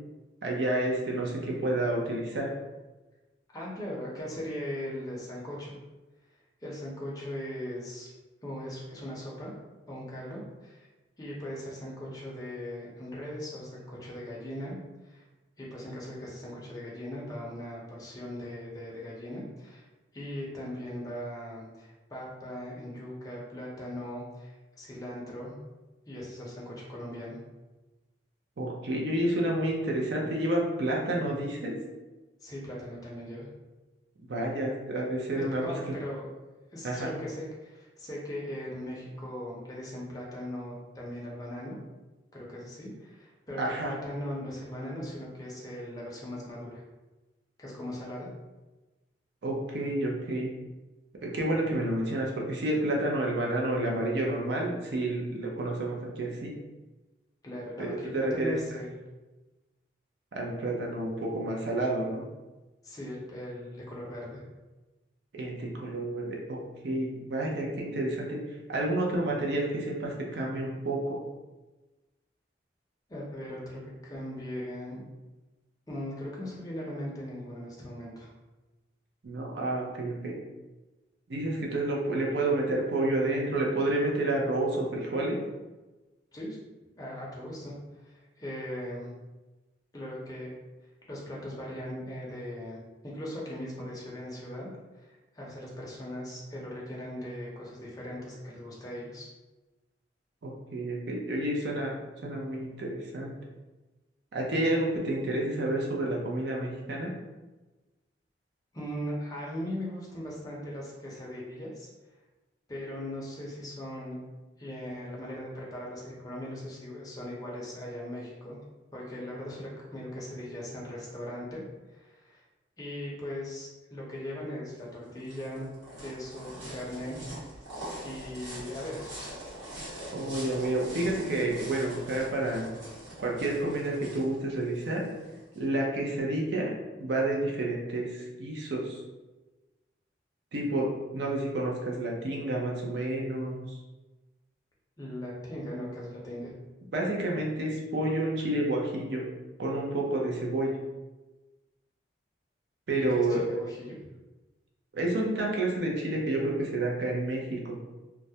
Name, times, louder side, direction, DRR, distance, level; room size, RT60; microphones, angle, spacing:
voice 1, 0.4-2.5 28.6-31.7 34.3-35.7 36.8-37.1 43.6-43.9 49.4-50.5 51.2-56.5 57.8-58.5 60.3-62.2 65.3-68.4 68.7-71.2 79.2-80.4 81.3-85.4 100.4-102.0 102.2-103.3 104.3-107.1 130.1-132.7 133.2-135.0 135.6-136.7 137.0-139.0 140.5-140.9 141.1-143.6 146.9-149.2 149.6-150.7 152.9-153.4 154.9-157.8, right 1 dB, 65° right, -1 dB, 0.5 m, -30 dB
voice 2, 3.5-5.8 6.6-8.1 8.4-9.5 9.9-10.9 11.2-14.8 15.0-15.2 15.6-19.9 20.1-25.5 26.1-27.4 32.4-33.5 35.6-36.3 36.7-41.8 42.3-46.8 47.6-48.3 57.4-59.0 62.8-64.5 73.1-75.0 75.9-78.3 86.3-86.6 87.0-87.7 88.0-89.1 89.9-90.5 91.1-92.8 93.0-94.7 95.0-99.3 108.7-111.9 112.7-114.1 114.6-118.6 118.9-121.6 121.9-122.4 122.8-125.7 126.0-127.6 128.0-129.4 145.0-146.5 152.9-153.9, left 1 dB, 20° left, -4 dB, 0.5 m, -39 dB
sound 1, 124.8-135.6, right 1 dB, 80° right, 1.0 m, -43 dB
2.2 x 2.0 x 2.7 m, 1.1 s
head